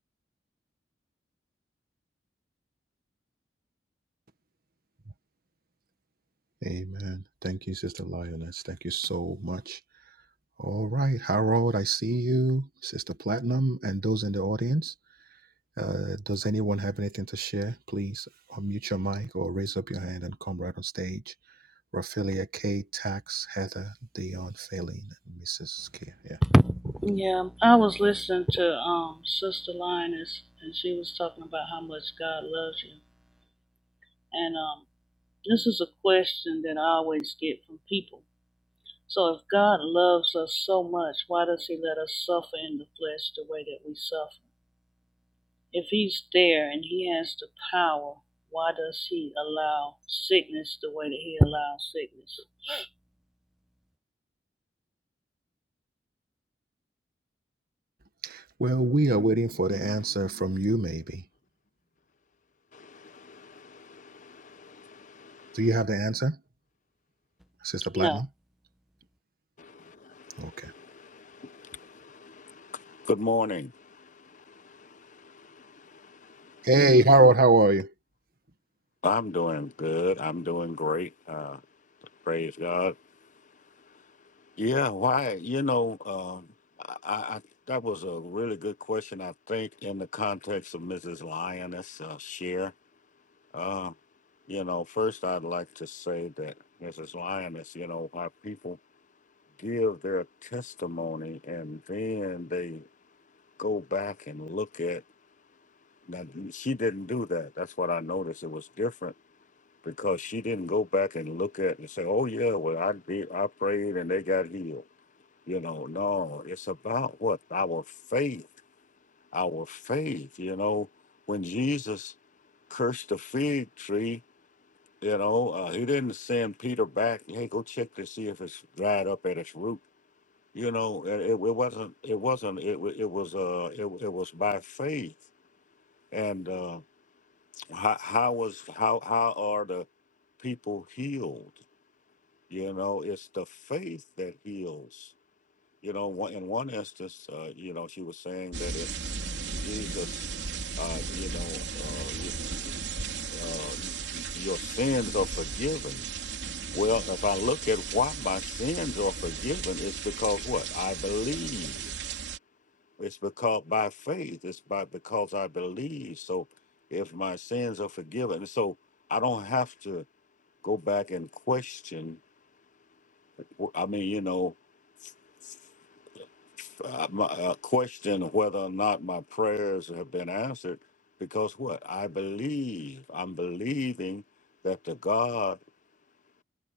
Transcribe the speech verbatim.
Amen. Thank you, Sister Lioness. Thank you so much. All right, Harold, I see you, Sister Platinum, and those in the audience. Uh, does anyone have anything to share? Please unmute your mic or raise up your hand and come right on stage. Raphaelia, Kate, Tax, Heather, Dion, Faylene, and Missus Kia. Yeah. Yeah, I was listening to um Sister Lioness, and she was talking about how much God loves you. And um, this is a question that I always get from people. So if God loves us so much, why does he let us suffer in the flesh the way that we suffer? If he's there and he has the power, why does he allow sickness the way that he allows sickness? Well, we are waiting for the answer from you, maybe. Do you have the answer, Sister Platinum? No. Okay. Good morning. Hey, Harold, how are you? I'm doing good. I'm doing great. Uh, praise God. Yeah, why? You know, um, I, I that was a really good question. I think in the context of Missus Lioness' uh, share. Uh, you know, first I'd like to say that Missus Lioness, you know, how people give their testimony and then they go back and look at. Now, she didn't do that. That's what I noticed. It was different because she didn't go back and look at and say, "Oh yeah, well I did, I prayed and they got healed." You know, no, it's about what our faith, our faith. You know, when Jesus cursed the fig tree, you know, uh, he didn't send Peter back. Hey, go check to see if it's dried up at its root. You know, it, it wasn't. It wasn't. It wa- it was. Uh, it, it was by faith. And uh, how, how was how how are the people healed? You know, it's the faith that heals. You know, one, in one instance, uh, you know, she was saying that if Jesus, uh, you know, uh, uh, your sins are forgiven. Well, if I look at why my sins are forgiven, it's because what? I believe. It's because by faith. It's by because I believe. So if my sins are forgiven, so I don't have to go back and question. I mean, you know, uh, my, uh, question whether or not my prayers have been answered, because what? I believe. I'm believing that the God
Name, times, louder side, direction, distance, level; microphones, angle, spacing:
voice 1, 6.6-9.8 10.6-14.9 15.8-21.2 21.9-26.4 58.2-61.2 65.5-66.4 67.6-68.3 70.4-70.7 76.7-77.9, right 2 dB, 60° right, 1.8 m, -27 dB
voice 2, 26.4-33.0 34.3-34.8 35.4-38.0 39.1-44.3 45.7-48.1 48.5-52.9 67.9-68.2, equal, ahead, 0.6 m, -27 dB
voice 3, 59.8-60.6 62.7-65.7 69.6-76.2 79.0-81.6 82.0-83.0 84.6-86.5 86.8-87.4 87.7-92.7 93.5-93.9 94.5-96.5 96.8-98.8 99.6-102.9 103.6-105.0 106.1-109.1 109.8-114.9 115.5-118.5 119.3-120.9 121.3-122.1 122.7-124.2 125.0-129.8 130.5-135.1 136.1-136.8 137.6-139.9 140.4-141.5 142.5-145.1 145.8-148.9 149.6-150.3 150.8-152.7 153.3-156.1 156.7-161.9 163.0-166.5 166.9-168.8 169.1-170.0 170.6-172.2 173.6-174.5 175.0-175.1 175.4-175.6 176.1-176.3 176.6-180.8 181.2-184.2 184.6-185.6, left 3 dB, 45° left, 1.0 m, -31 dB
sound 1, 148.5-162.4, right 5 dB, 85° right, 3.3 m, -36 dB
head